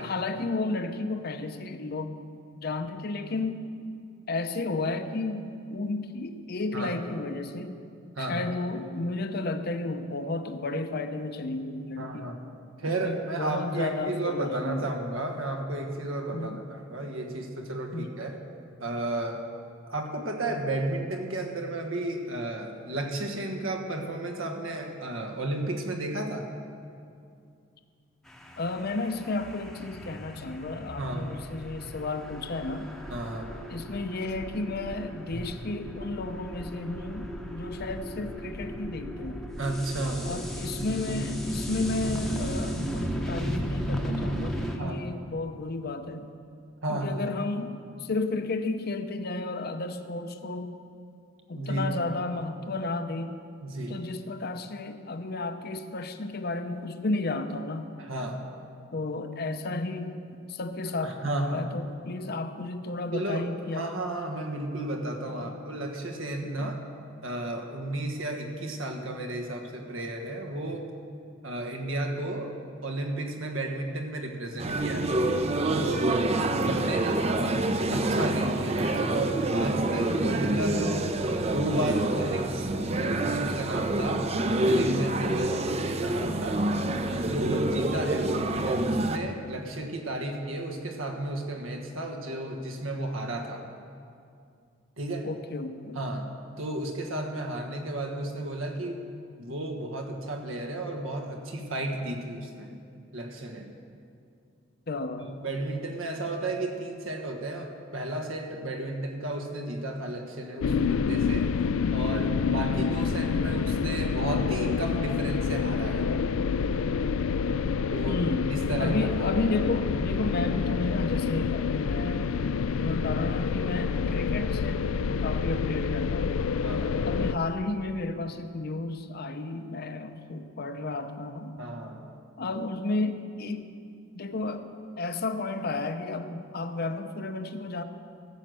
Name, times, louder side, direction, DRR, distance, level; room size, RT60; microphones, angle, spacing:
voice 1, 0.0-2.1 2.6-3.6 4.3-7.8 8.2-12.3 12.8-14.9 16.3-16.6 17.9-18.1 28.6-32.9 33.7-39.4 40.2-46.3 46.9-50.8 51.5-53.4 53.9-57.9 58.9-60.2 60.5-63.9 65.3-65.6 66.4-66.8 76.5-76.8 95.2-96.0 104.9-105.3 118.1-118.5 118.8-122.3 122.8-124.8 125.1-126.4 127.0-131.5 132.4-133.7 134.1-134.7 135.0-137.8, left 2 dB, 50° left, 8 dB, 0.7 m, -32 dB
voice 2, 8.1-8.5 12.0-12.4 12.8-18.4 18.8-19.5 19.9-26.5 31.0-31.4 33.1-33.5 39.6-40.2 44.8-45.1 46.8-47.2 51.5-51.9 53.6-54.0 58.0-58.4 61.0-61.6 63.1-63.5 63.7-66.8 67.2-70.9 71.4-72.6 72.8-75.2 75.7-76.2 76.5-77.6 77.9-84.3 84.6-86.7 87.1-93.7 95.0-95.3 95.9-99.1 99.4-102.8 103.1-103.7 105.2-111.5 111.9-116.2 117.9-118.2 118.5-119.4 126.6-127.0 131.6-132.1, right 1 dB, 80° right, 4 dB, 1.4 m, -33 dB
sound 1, 28.3-44.8, equal, ahead, 0.8 m, -35 dB
sound 2, 74.6-89.2, right 2 dB, 30° right, 0.5 m, -27 dB
sound 3, 110.6-127.3, left 6 dB, 85° left, 0.4 m, -27 dB
14.5 x 6.5 x 7.7 m, 2.4 s
head